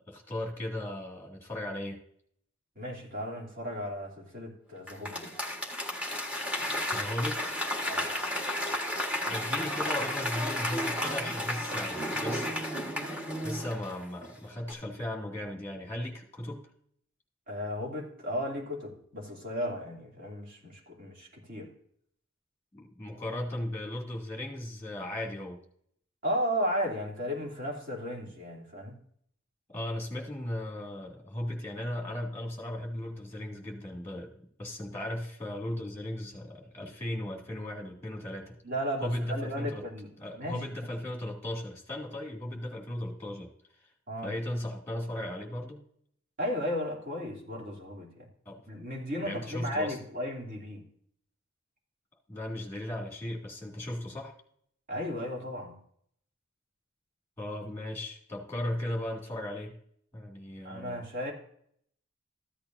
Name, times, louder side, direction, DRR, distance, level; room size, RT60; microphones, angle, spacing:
voice 1, 0.1-2.0 6.9-7.6 9.3-12.6 13.4-16.6 22.7-25.6 29.7-34.3 34.6-38.6 39.0-39.8 40.2-43.5 43.8-43.9 44.2-45.8 48.5-48.6 49.2-50.0 52.3-54.3 57.4-59.8 60.1-61.0, left 1 dB, 10° left, 0 dB, 2.4 m, -36 dB
voice 2, 2.8-5.2 7.8-8.1 17.5-21.7 26.2-29.0 38.6-40.9 44.1-44.3 46.4-48.3 48.7-50.9 54.9-55.8 60.6-61.3, equal, 45° right, -1 dB, 2.8 m, -35 dB
Applause / Crowd, 4.9-14.3 14.7-14.8, left 1 dB, 5° right, 1.4 m, -33 dB
14.5 x 8.6 x 2.6 m, 0.66 s
head